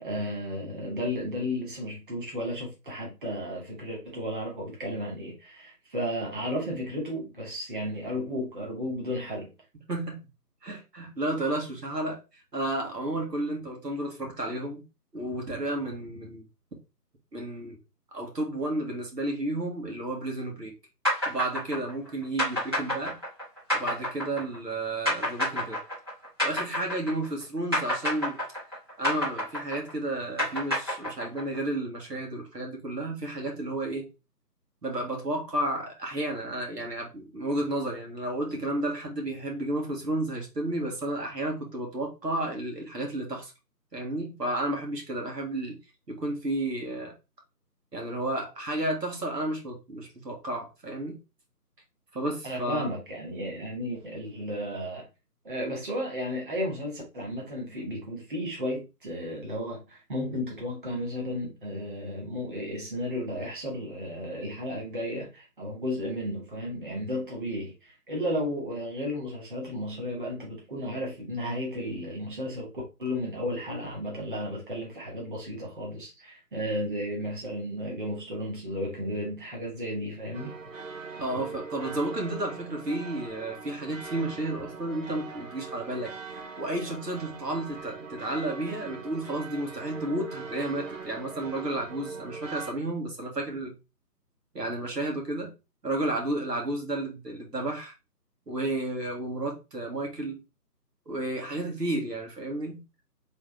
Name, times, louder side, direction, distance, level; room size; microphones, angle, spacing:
voice 1, 0.0-9.5 52.4-55.0 55.4-72.7 73.0-80.5, equal, 30° right, 1.2 m, -33 dB
voice 2, 9.9-10.2 10.6-14.8 15.1-16.5 17.3-17.8 18.1-20.7 21.3-23.2 23.7-25.8 26.4-28.4 29.0-34.1 34.8-43.5 43.9-45.8 46.1-47.1 47.9-51.2 52.1-52.9 81.2-86.1 86.6-93.7 94.5-95.5 95.8-97.9 98.5-100.4 101.1-102.8, right 1 dB, 75° right, 1.7 m, -32 dB
sound 1, 21.0-27.4 27.7-31.6, left 1 dB, 15° right, 0.9 m, -29 dB
sound 2, 80.3-92.7, right 4 dB, 50° right, 0.8 m, -41 dB
3.7 x 3.5 x 3.2 m
figure-of-eight pair, 155°, 49 cm